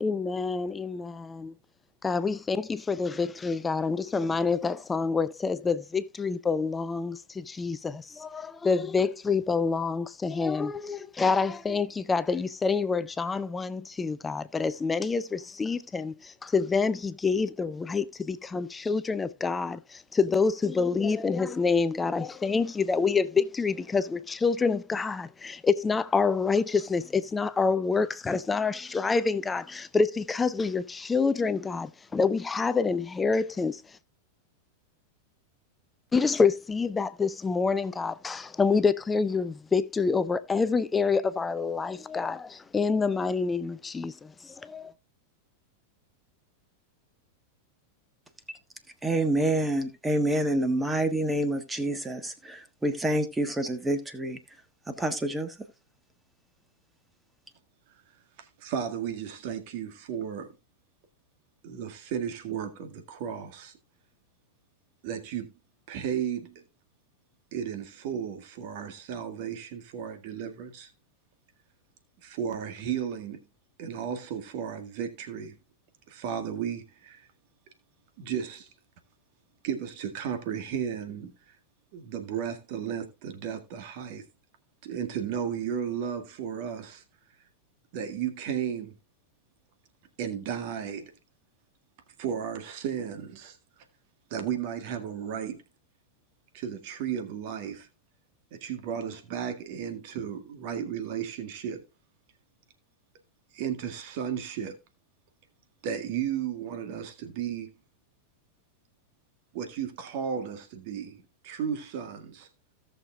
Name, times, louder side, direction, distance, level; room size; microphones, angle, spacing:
voice 1, 0.0-1.5 2.0-33.8 36.1-44.9, left 4 dB, 15° left, 0.5 m, -27 dB
voice 2, 49.0-54.4 55.0-55.5, right 1 dB, 10° right, 1.4 m, -27 dB
voice 3, 58.4-60.5 61.6-63.7 65.0-65.5 65.9-66.6 67.5-70.9 72.2-73.4 73.8-75.6 76.1-77.2 78.2-78.7 79.6-81.3 81.9-84.2 84.8-87.0 87.9-89.0 90.2-91.1 92.2-93.6 94.3-95.6 96.5-97.9 98.5-101.8 103.5-104.8 105.8-107.7 109.5-112.5, right 8 dB, 50° right, 1.9 m, -34 dB
17.0 x 6.6 x 2.4 m
figure-of-eight pair, 90°, 0 cm